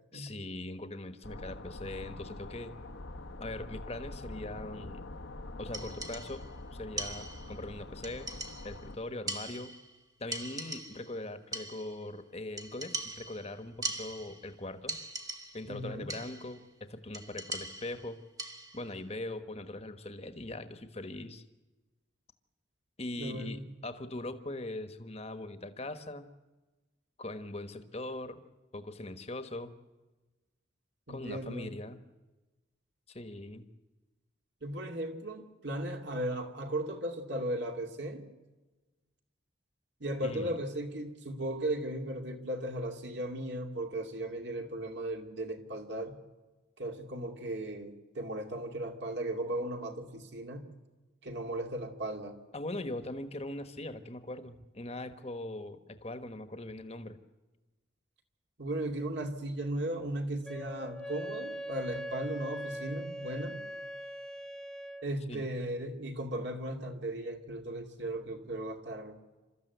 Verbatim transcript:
si en cualquier momento se me cae la P C, entonces tengo que... A ver, mis planes serían, o sea, a corto plazo sería comprarme una P C, escritorio, armario. También recorderar, recor, eh, recorderar un poquito el cuarto, pintar otra vez de blanco, excepto una pared por el espejo. Bueno, ahí veo, poner todas las luces L E D y ya, yo soy feliz. Qué bueno. Y a futuro, pues, una bonita casa, con buen sector, poco silencioso, con una Entiendo. familia, sí. Yo, por ejemplo, planes a, ver, a, a corto plazo está lo de la P C. Y aparte de la Mm, P C, que supongo que le quiero invertir plata es a la silla mía, porque la silla mía tiene el problema del, del espaldar, que a veces como que te molesta mucho la espalda, que comprar una mata oficina que no moleste la espalda. Ah, bueno, yo también quiero una silla, ahora que me acuerdo. Una Eco, Eco algo, no me acuerdo bien el nombre. Bueno, yo quiero una silla nueva, una que sea cómoda para la espalda, una oficina buena, Sí. este, y comprarme alguna estantería, creo que sería lo que quiero gastar.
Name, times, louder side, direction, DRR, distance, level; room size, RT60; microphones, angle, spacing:
voice 1, 0.1-2.7 3.4-5.0 5.6-6.4 6.7-8.3 8.6-9.7 10.2-15.0 15.5-18.2 18.7-21.4 23.0-26.3 27.2-28.4 28.7-29.7 31.1-32.0 33.1-33.7 40.2-40.6 52.5-57.2 65.3-65.5, left 2 dB, 30° left, 9 dB, 1.3 m, -41 dB
sound 1, 1.2-9.0, left 2 dB, 80° left, 1.3 m, -45 dB
sound 2, 5.7-6.5 7.0-7.7 8.0-8.9 9.3-10.0 10.3-11.2 11.5-12.1 12.6-14.5 14.9-15.7 16.1-16.6 17.1-18.9, right 2 dB, 20° right, 1.0 m, -41 dB
voice 2, 15.7-16.1 23.2-23.7 31.1-31.7 34.6-38.3 40.0-46.2 46.8-50.7 51.2-52.4 58.6-63.6 65.0-69.2, right 1 dB, 60° right, 3 dB, 2.4 m, -36 dB
Wind instrument woodwind instrument, 60.4-65.1, right 1 dB, 5° left, 0.6 m, -41 dB
28.0 x 13.5 x 8.1 m, 1.2 s
head